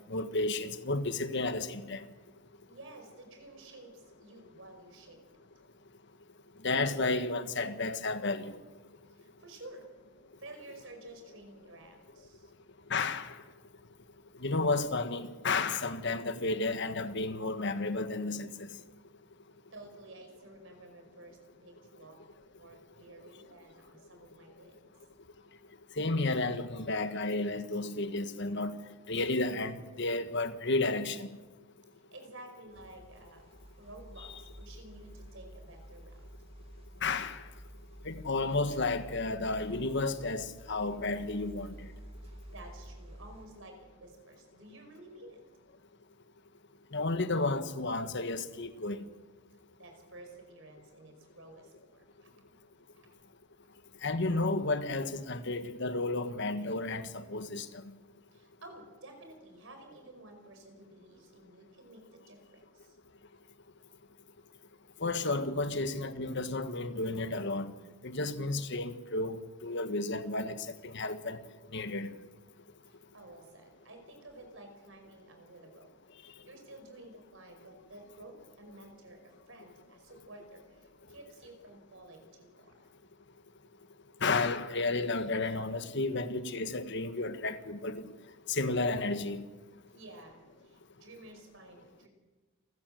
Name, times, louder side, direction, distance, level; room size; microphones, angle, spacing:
voice 1, 0.1-2.0 6.6-8.6 12.9-13.4 14.4-18.7 26.0-28.8 29.1-31.3 37.0-37.4 38.0-41.7 46.9-49.0 54.0-57.6 65.0-67.7 68.0-71.4 71.7-72.1 84.2-88.1 88.5-89.4, left 3 dB, 60° left, 1.4 m, -32 dB
voice 2, 2.7-5.7 6.5-6.6 9.1-9.9 10.2-12.5 19.7-22.2 22.5-24.8 31.9-33.5 33.8-36.3 42.2-45.4 49.5-53.2 58.3-63.0 72.8-82.9 83.5-83.9 89.9-92.1, right 2 dB, 70° right, 5.2 m, -52 dB
sound 1, 32.7-43.5, equal, 30° right, 3.2 m, -50 dB
28.5 x 14.5 x 7.7 m
head